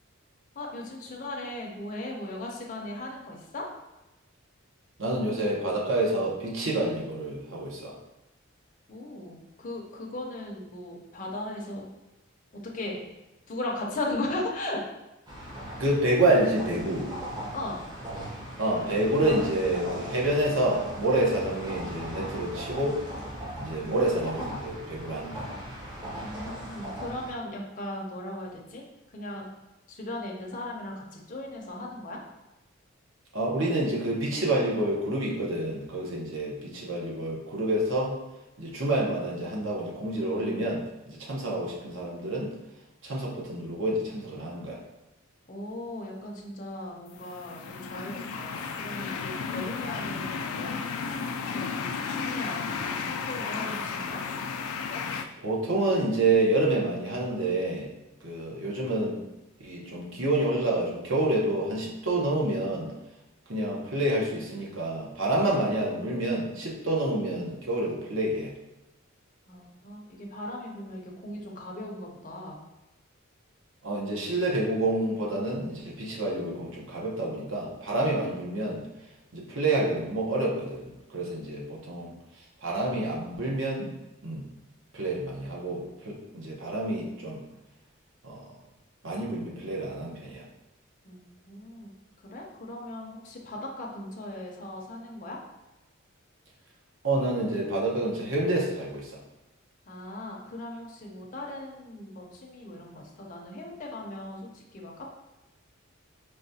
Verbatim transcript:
어, 요즘 주말에 뭐해? 뭐 여가 시간에 하는 거 있어? 나는 요새 바닷가에서 비치라는 걸 하고 있어. 오, 그, 그거는 뭐 바다에서 어떻게 누구랑 같이 하는 거야? 그 배구 알지, 배구. 어, 어, 배구는 이제 해변에서 모래에서 하는 게 이제 네트로 치고 이제 모래에서 하는 게 배구를 하는 거야. 음, 그러면 약간 뭐라고 해야 되지? 그냥 주변에 있는 사람이랑 같이 조인해서 하는 거야? 어, 우리는 이제 그 비치발리볼 그룹이 있거든. 거기서 이제 비치발리볼 그룹에서 이제 주말마다 이제 한다고 이제 공지를 올리면 이제 참석하고 싶은 사람들은 참석 버튼 누르고 이제 참석을 하는 거야. 오, 약간 진짜 뭔가 되게 좋아했겠다. 그러면 그 여름에는 그냥 그 비키니랑 스노클을 하고 계신 거야? 보통은 이제 여름에 많이 하는데 그 요즘은 이 좀 기온이 올라가지고 겨울에도 한 십 도 넘으면 그냥 플레이 할 수 있으니까 바람만 많이 안 불면 십 도 넘으면 겨울에도 플레이해. 아, 이게 바람이 불면 이게 공이 좀 가벼운가 보다. 어 이제 실내 배구공보다는 이제 비치발리볼 좀 가볍다 보니까 바람이 많이 불면 이제 플레이하기가 너무 어렵거든. 그래서 이제 보통 바람이 안 불면 음, 플레이를 많이 하고 이제 바람이 좀 어, 많이 불면 플레이를 안 하는 편이야. 음, 그래? 그러면 혹시 바닷가 근처에서 사는 거야? 어 나는 이제 바닷가 근처 해운대에서 살고 있어. 아, 그러면 혹시 뭐 다른 뭐 취미 뭐 이런 거 있어? 나는 해운대 가면 솔직히 막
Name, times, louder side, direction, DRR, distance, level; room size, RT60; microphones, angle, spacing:
voice 1, 0.5-3.7 8.9-11.9 12.6-13.0 13.5-14.8 17.5-17.8 26.2-29.5 29.9-32.2 45.5-51.1 51.5-54.2 69.5-72.6 91.0-91.9 92.2-95.4 99.9-105.2, left 1 dB, 40° left, -2 dB, 0.5 m, -38 dB
voice 2, 5.0-7.9 15.8-17.1 18.6-23.0 23.6-25.5 33.3-38.2 38.6-42.5 43.0-44.8 55.0-57.9 58.2-59.2 59.6-62.9 63.5-68.5 73.8-78.9 79.3-82.1 82.6-83.9 84.2-84.5 84.9-87.4 88.2-88.5 89.0-90.4 97.0-99.2, right 1 dB, 70° right, -3 dB, 0.8 m, -28 dB
sound 1, 15.3-27.3, equal, 20° right, 0.6 m, -39 dB
sound 2, 47.2-55.2, left 5 dB, 90° left, 0.3 m, -33 dB
4.8 x 2.2 x 2.7 m, 0.98 s
head